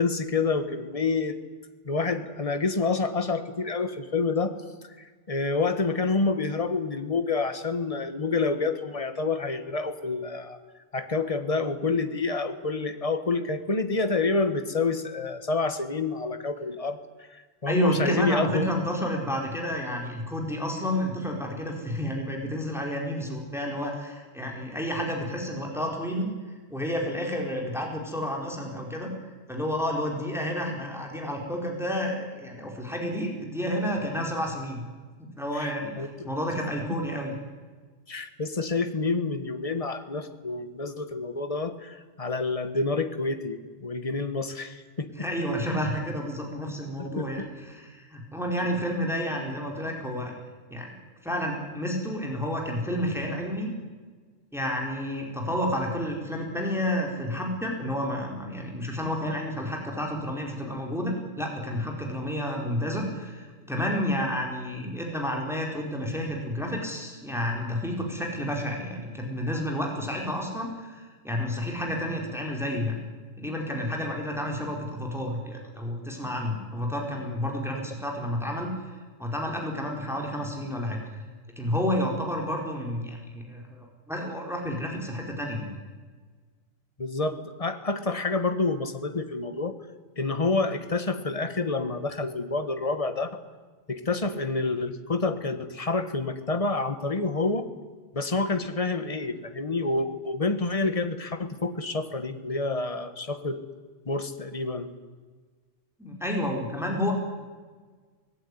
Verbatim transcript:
سنس كده وكمية الواحد أنا جسمي أشعر أشعر كتير قوي في الفيلم ده. آه، وقت ما كان هم بيهربوا من الموجة عشان الموجة لو جت هم يعتبر هيغرقوا في ال- على الكوكب ده، وكل دقيقة أو كل أو كل كان كل دقيقة تقريبا بتساوي س- آه، سبع سنين على كوكب الأرض، وهم ايوه، مش دي عايزين كمان على فكره يقضوا. انتشرت بعد كده، يعني الكود دي اصلا انتشرت بعد كده في يعني بقت بتنزل عليها ميمز وبتاع، اللي هو يعني اي حاجه بتحس ان وقتها طويل وهي في الاخر بتعدي بسرعه مثلا او كده. فاللي هو اه اللي هو الدقيقه هنا احنا قاعدين على الكوكب ده يعني، او في الحاجه دي الدقيقه هنا كانها سبع سنين. فهو يعني الموضوع ده كان ايقوني قوي. لسه شايف ميم من يومين ع- نفس بمناسبة الموضوع ده على الدينار الكويتي والجنيه المصري. ايوه، شبهها كده بالظبط، نفس الموضوع يعني. عموما يعني الفيلم ده يعني زي ما قلت لك، هو يعني فعلا ميزته ان هو كان فيلم خيال علمي، يعني تفوق على كل الافلام التانية في الحبكه. ان هو ما ما- يعني مش عشان هو خيال علمي فالحبكه بتاعته الدراميه مش هتبقى موجوده، لا ده كان حبكه دراميه ممتازه. وكمان يعني ادى معلومات وادى مشاهد وجرافيكس يعني دقيقه بشكل بشع، يعني كان بالنسبه لوقته ساعتها اصلا يعني مستحيل حاجه تانية تتعمل زيه يعني. تقريبا كان الحاجه الوحيده اللي اتعمل شبهه كانت افاتار، يعني لو تسمع عنه افاتار كان برضو الجرافيكس بتاعته لما اتعمل، هو اتعمل قبله كمان بحوالي خمس سنين ولا حاجه. لكن هو يعتبر برضو من يعني آه، راح بالجرافيكس لحته تانية يعني. بالظبط. أ- اكتر حاجه برضو بسطتني في الموضوع ان هو اكتشف في الاخر لما دخل في البعد الرابع ده، اكتشف ان الكتب كانت بتتحرك في المكتبه عن طريقه هو، بس هو ما كانش فاهم ايه، فاهمني؟ و- وبنته هي اللي كانت بتحاول تفك الشفره دي اللي هي شفره مورس تقريبا. ايوه، وكمان هو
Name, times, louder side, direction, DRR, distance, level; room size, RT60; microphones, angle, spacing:
voice 1, 0.0-1.4 1.8-4.6 5.0-10.6 10.9-17.0 17.3-18.6 35.5-36.3 38.1-45.3 47.0-47.5 48.6-48.7 87.0-89.7 90.2-93.4 93.9-97.7 98.1-103.6 104.0-104.9, left 3 dB, 25° left, 9 dB, 1.6 m, -28 dB
voice 2, 17.7-26.3 26.7-29.1 29.5-34.8 35.2-37.3 45.2-50.3 50.7-50.9 51.2-53.7 54.5-61.1 61.4-72.9 73.4-78.9 79.2-81.0 81.6-85.7 106.0-107.1, equal, ahead, 0 dB, 4.4 m, -30 dB
25.0 x 19.0 x 9.9 m, 1.4 s
omnidirectional pair, 1.3 m